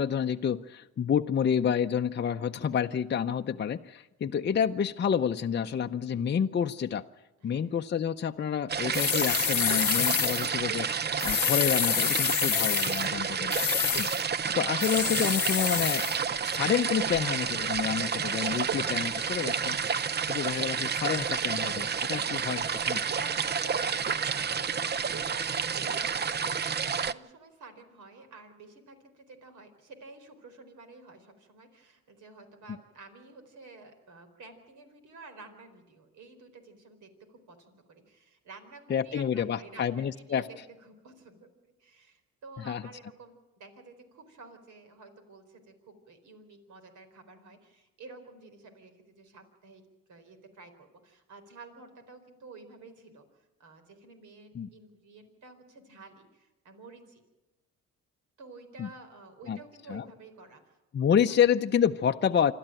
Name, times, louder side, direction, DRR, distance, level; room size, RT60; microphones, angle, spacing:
voice 1, 0.0-7.0 7.4-13.5 14.0-14.1 14.5-16.0 16.3-19.8 20.3-23.0 38.9-40.4 42.6-42.8 54.5-54.7 58.8-58.9 59.5-59.6 59.9-60.0 60.9-62.5, left 8 dB, 35° left, 5 dB, 0.6 m, -29 dB
voice 2, 7.4-7.8 23.1-49.8 50.1-57.2 58.4-60.8 61.3-61.4, right 3 dB, 75° right, 7 dB, 4.3 m, -51 dB
sound 1, 8.7-27.1, right 6 dB, 35° right, 0.7 m, -30 dB
sound 2, 8.9-10.5 11.2-13.1 13.5-14.2 14.8-16.2, left 15 dB, 75° left, 0.6 m, -28 dB
27.0 x 12.5 x 9.0 m, 1.1 s
cardioid pair, 90°, 30 cm